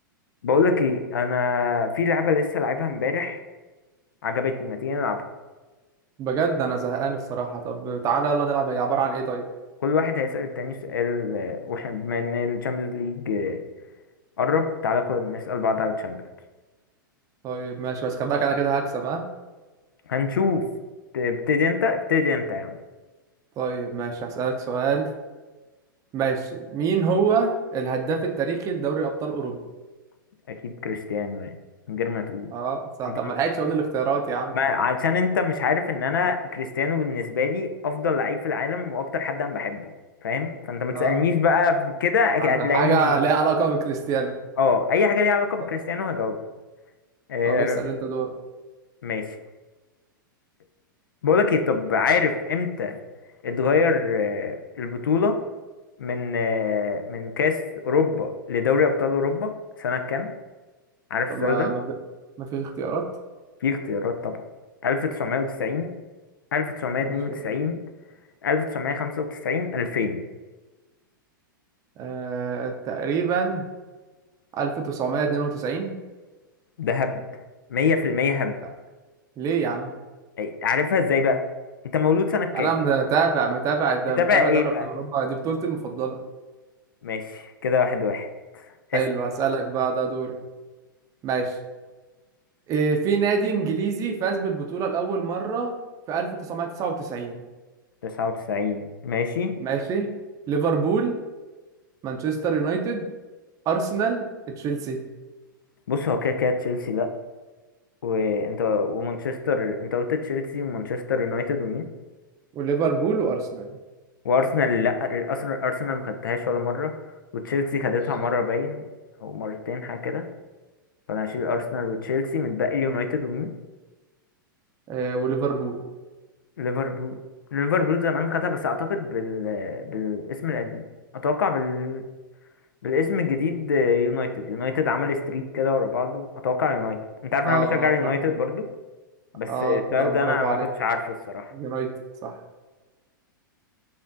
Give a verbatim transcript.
بقول لك ايه، انا في لعبه لسه لعبها امبارح، عجبتني. ما تيجي نلعبها؟ بجد انا زهقان الصراحه. طب تعالى يلا نلعب. هي عباره عن ايه طيب؟ كل واحد هيسال التاني سؤال، آه، واحنا بما ان الشامبيونز ليج قرب، تعالى كلنا نسال بعض على الشامبيونز. طيب ماشي، بس خلي بالك انا كده هكسب ها. هنشوف. تبتدي انت ابتدي انت يعني. طيب ماشي، هسألك سؤال. ماشي، مين هو الهداف التاريخي لدوري ابطال اوروبا؟ اكيد كريستيانو يعني من غير ما تقول. اه صح. طب ما لحقتش اقول الاختيارات يا ما عم. عشان انت مش عارف ان انا كريستيانو بالنسبه لي افضل لعيب في العالم واكتر حد انا بحبه، فاهم؟ فانت ما تسالنيش اه بقى في كده عشان حاجه هتلاقيني. ليها علاقه بكريستيانو. اه، اي حاجه ليها علاقه بكريستيانو هجاوب. طب اسال آه، انت دور. ماشي. بقولك ايه، طب عارف امتى اتغير آه، البطولة من آه، من كأس أوروبا لدوري أبطال أوروبا سنة كام؟ عارف طب السؤال ما ده؟ ما ما في اختيارات؟ في اختيارات طبعا. ألف وتسعمية وتسعين، ألف وتسعمية واتنين وتسعين، ألف وتسعمية وخمسة وتسعين، ألفين. آه تقريبا ألف وتسعمية واتنين وتسعين. ده هبد، مية في المية هبد. ليه يعني؟ أي- عارفها ازاي بقى؟ انت مولود سنة انا كام؟ متابع متابع ده متابع متابع دوري ايه ابطال بقى؟ اوروبا، دي بطولتي المفضله. ماشي كده، واحد واحد. حلو، اسأل. هسألك بقى ده دور. ماشي. إيه، في نادي انجليزي فاز بالبطولة لأول مرة في ألف وتسعمية وتسعة وتسعين. تسعة وتسعين ماشي. ماشي. ليفربول، مانشستر يونايتد، أرسنال، تشيلسي. بص، هو كده كده تشيلسي لا. وانت ومانشستر، انت قلت تشيلسي ومانشستر يونايتد ومين؟ وليفربول وأرسنال. وارسنال لا، ارسنال ارسنال ما خدتهاش ولا مره، وتشيلسي خدتها ماشي. مره باين او مرتين حاجه كده. فانا هشيل ارسنال وتشيلسي، متبقي يونايتد ومين؟ إيه، وليفربول. ليفربول. ليفربول زمان خدها، بس اعتقد بال... بالاسم القديم، اتوقع بال... بالاسم الجديد. يونايتد يونايتد عمل ستريك كده ورا بعض، اتوقع يونايتد. انت عارف انا بشجع اه صح. يونايتد برضو، بس اه لا، السؤال ده انا برافو ما كنتش عليك. عارفه الصراحه. يونايتد صح.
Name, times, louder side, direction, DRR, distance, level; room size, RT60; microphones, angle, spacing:
voice 1, 0.4-3.4 4.2-5.2 9.8-13.6 14.4-16.2 20.1-20.7 21.1-22.7 30.5-31.5 31.9-32.5 33.1-33.3 34.5-39.8 40.2-43.2 44.6-46.4 47.3-47.8 49.0-49.4 51.2-53.0 53.4-55.4 56.0-59.5 59.8-60.3 61.1-61.7 63.6-64.4 64.8-65.9 66.5-67.8 68.4-70.2 76.8-77.2 77.7-78.6 80.4-81.4 81.9-82.7 84.2-84.9 87.0-88.3 88.9-89.0 98.0-99.6 105.9-107.1 108.0-111.9 114.2-116.9 117.3-118.8 119.2-120.3 121.1-123.6 126.6-127.2 127.5-130.8 131.2-132.0 132.8-137.0 137.2-138.7 139.3-141.5, left 5 dB, 75° left, 7 dB, 0.4 m, -25 dB
voice 2, 6.2-9.4 17.4-19.2 23.6-25.1 26.1-29.6 32.5-34.5 40.9-41.2 42.4-44.3 47.4-48.3 61.3-61.8 62.4-63.0 67.0-67.4 72.0-73.7 74.6-75.9 79.4-79.9 82.5-86.2 88.9-90.4 91.2-91.6 92.7-95.7 96.1-97.4 99.6-100.1 100.5-101.1 102.0-103.0 103.7-104.3 104.6-105.0 112.5-113.7 117.8-117.9 124.9-125.8 137.4-138.1 139.5-140.7 141.5-141.9 142.2-142.3, right 5 dB, 30° right, 3 dB, 0.6 m, -25 dB
6.8 x 2.5 x 2.6 m, 1.2 s
hypercardioid pair, 105°, 11 cm